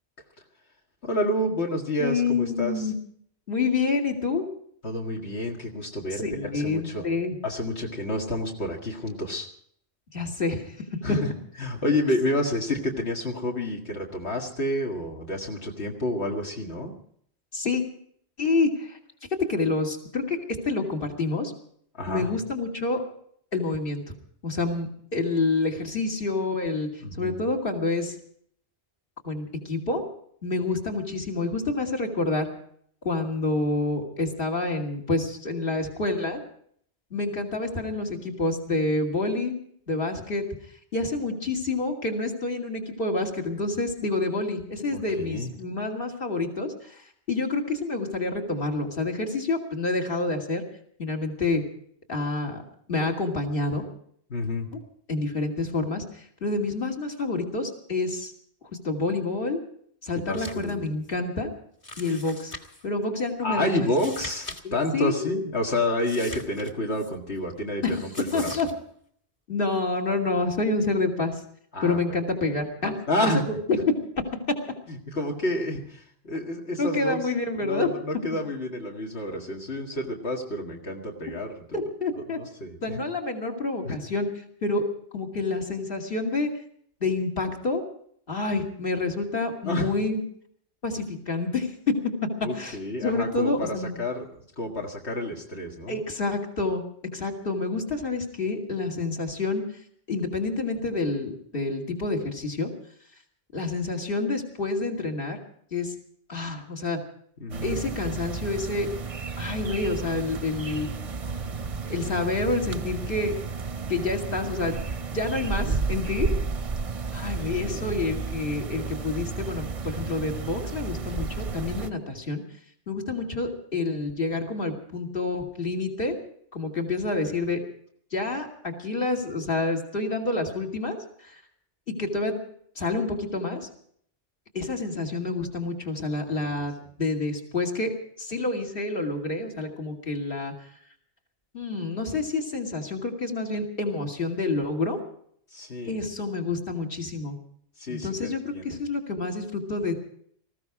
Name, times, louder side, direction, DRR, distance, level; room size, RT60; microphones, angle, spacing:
voice 1, 1.0-2.9 4.8-7.0 7.4-9.5 11.0-11.3 11.6-16.9 21.9-22.3 27.0-27.4 44.9-45.5 54.3-54.7 60.2-60.9 63.4-68.6 71.7-72.2 73.1-73.4 74.9-77.3 77.6-81.7 82.3-83.0 83.8-84.0 89.6-89.9 92.4-94.3 94.6-96.0 107.4-107.8 115.6-115.8 117.6-118.1 136.2-136.6 145.5-146.0 147.8-148.8, left 1 dB, 80° left, 0 dB, 2.2 m, -29 dB
voice 2, 2.0-2.9 3.5-4.5 6.2-7.4 10.1-10.8 11.1-11.2 17.5-17.8 18.4-19.0 19.5-21.5 22.1-23.0 23.5-24.0 24.4-28.1 29.3-30.0 30.4-32.5 33.0-36.4 37.1-39.5 39.9-40.4 40.9-50.6 51.0-51.6 52.1-52.6 52.9-53.8 55.1-58.3 58.8-59.6 60.0-61.5 62.0-62.5 62.8-63.9 64.6-65.4 67.8-68.0 68.3-68.7 69.5-71.3 71.8-72.9 73.2-73.3 73.7-73.8 76.8-77.9 81.7-82.4 82.8-84.3 84.6-84.8 85.1-86.5 87.0-87.8 88.3-90.2 90.8-91.9 92.5-94.0 95.9-96.8 97.1-99.6 100.1-102.7 103.5-105.4 105.7-105.9 106.3-107.0 107.6-108.9 109.4-110.9 111.8-113.3 113.9-114.7 115.1-116.3 117.1-122.4 122.9-126.2 126.5-127.6 128.1-131.4 131.9-132.3 132.8-133.7 134.5-137.9 138.2-140.5 141.5-145.0 145.8-147.4 147.9-149.9, left 3 dB, 55° left, 2 dB, 2.6 m, -28 dB
sound 1, 60.3-60.7 61.1-61.2 61.8-62.9 63.8-64.6 64.9-65.0 66.0-67.1 68.1-68.7, left 1 dB, 30° left, 1.8 m, -41 dB
sound 2, 107.5-121.9, right 4 dB, 35° right, 0.7 m, -32 dB
19.5 x 15.0 x 4.8 m, 0.63 s
omnidirectional pair, 1.1 m